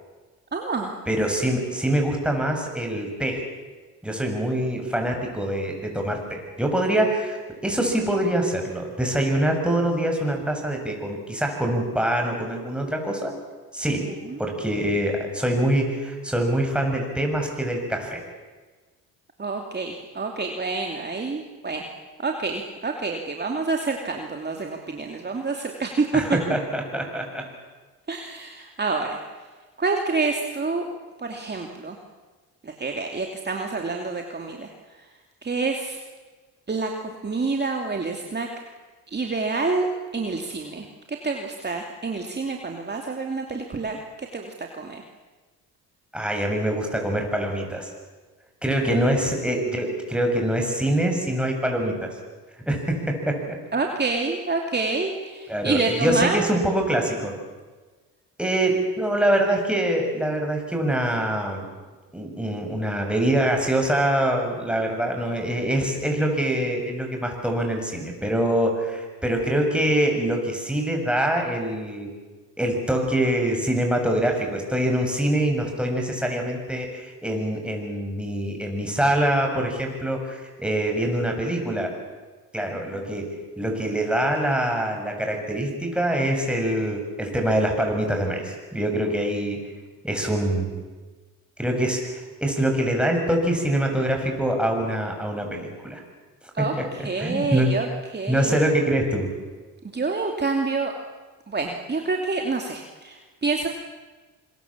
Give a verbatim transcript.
Ah, pero sí, sí me gusta más el té. Yo soy muy fanático de, de tomar té. Yo podría, eso sí podría hacerlo, desayunar todos los días una taza de té, con, quizás con un pan o con alguna otra cosa. Sí, ujú. porque soy muy, soy muy fan del té más que del café. Ok, ok, bueno, ahí, bueno, ok, ok, ok, vamos acercándonos en opiniones, vamos acercándonos. Ahora, ¿cuál crees tú, por ejemplo, ya que, ya que estamos hablando de comida, que es la comida o el snack ideal en el cine? ¿Qué te gusta en el cine cuando vas a ver una película? ¿Qué te gusta comer? Ay, a mí me gusta comer palomitas. Creo que no es, eh, yo creo que no es cine si no hay palomitas. Ok, ok. ¿Y Claro, de yo sé tomar? que es un poco clásico. Eh, no, la verdad es que, la verdad es que una, un- una bebida gaseosa, la verdad, no, e- es, es lo que, es lo que más tomo en el cine. Pero, pero creo que lo que sí le da el, el toque cinematográfico. Estoy en un cine y no estoy necesariamente en, en mi, en mi sala, por ejemplo, eh, viendo una película. Claro, lo que, lo que le da la, la característica es el, el tema de las palomitas de maíz. Yo creo que ahí es un, creo que es, es lo que le da el toque cinematográfico a una, a una película. Ok, No, ok. no sé lo que crees tú. Yo en cambio, bueno, yo creo que, no sé, pienso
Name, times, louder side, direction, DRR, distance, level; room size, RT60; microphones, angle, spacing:
voice 1, 0.5-0.9 14.3-14.4 19.4-21.8 22.2-26.2 28.1-29.2 29.8-30.8 31.2-32.0 32.6-34.7 35.4-36.0 36.7-38.5 39.1-39.9 40.1-40.9 41.2-44.0 44.3-45.0 49.0-49.2 53.7-56.4 96.5-97.9 98.1-98.5 99.9-100.9 101.5-103.7, right 3 dB, 25° right, 3 dB, 2.7 m, -27 dB
voice 2, 1.1-3.4 4.0-13.3 13.7-18.2 26.1-27.5 46.1-47.9 48.6-52.2 52.7-53.6 55.5-57.3 58.4-61.7 62.1-72.1 72.6-81.9 82.5-89.6 90.0-90.7 91.6-96.0 96.6-96.9 97.2-97.7 98.3-99.3, right 1 dB, 5° right, 2 dB, 7.4 m, -24 dB
26.0 x 22.5 x 7.5 m, 1.3 s
supercardioid pair, 75°, 37 cm